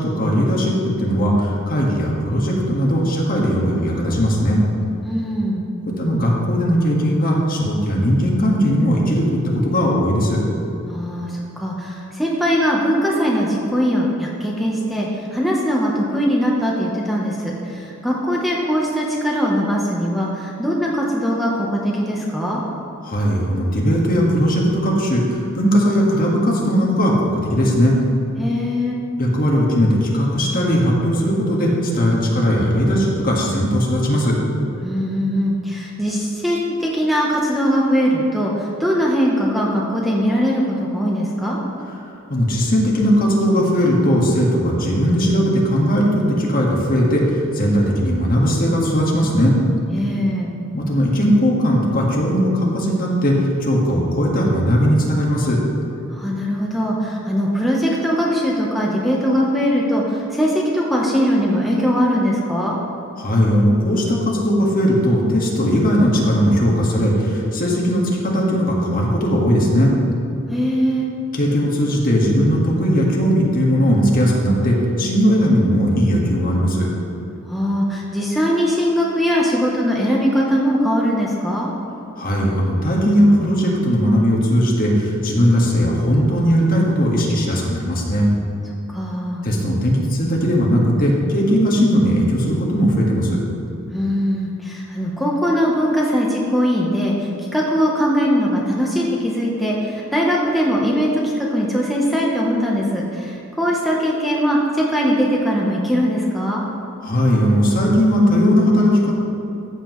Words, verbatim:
とかリーダーシップっていうのは会議やプロジェクトなど社会でよく役立ちますね。うん。こういったあの学校での経験が仕事や人間関係にも生きるといったことが多いです。ああ、そっか。先輩が文化祭の実行委員をや経験して話すのが得意になったって言ってたんです。学校でこうした力を伸ばすにはどんな活動が効果的ですか？はい、あのディベートやプロジェクト学習、文化祭やクラブ活動などが効果的ですね。へえ。役割を決めて企画したり発表することで伝える力やリーダーシップが自然と育ちます。うんうんうん。実践的な活動が増えるとどんな変化が学校で見られることが多いんですか？あの実践的な活動が増えると生徒が自分で調べて考えるといった機会が増えて全体的に学ぶ姿勢が育ちますね。ええ。またあの意見交換とか協力も活発になって教科を超えた学びにつながります。ああ、なるほど。あのプロジェクト学習とかディベートが増えると成績とか進路にも影響があるんですか？はい、あのこうした活動が増えるとテスト以外の力も評価され成績のつき方というのが変わることが多いですね。へえ。経験を通じて自分の得意や興味っていうものを見つけやすくなって進路選びにもいい影響があります。ああ、実際に進学や仕事の選び方も変わるんですか？はい、あの体験やプロジェクトの学びを通じて自分らしさや本当にやりたいことを意識しやすくなりますね。そっか。テストの転記数だけではなくて経験が進路に影響することも増えています。うーん。あの高校の文化祭実行委員で企画を考えるのが楽しいって気づいて大学でもイベント企画に挑戦したいって思ったんです。こうした経験は社会に出てからも生きるんですか？はい、あの最近は多様な働き方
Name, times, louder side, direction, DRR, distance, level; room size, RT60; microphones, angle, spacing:
voice 1, 0.0-4.6 5.8-10.4 23.0-28.0 29.2-34.4 42.3-49.6 50.7-55.6 63.2-69.9 71.3-76.9 82.1-88.3 89.4-93.4 107.0-109.1, equal, 45° left, -2 dB, 1.7 m, -18 dB
voice 2, 5.0-5.7 10.9-22.6 28.4-29.0 34.8-41.6 49.9-50.5 56.1-62.8 70.5-71.1 77.5-81.7 88.9-89.4 93.9-106.6, equal, ahead, -4 dB, 0.9 m, -20 dB
14.5 x 7.6 x 3.1 m, 2.7 s
head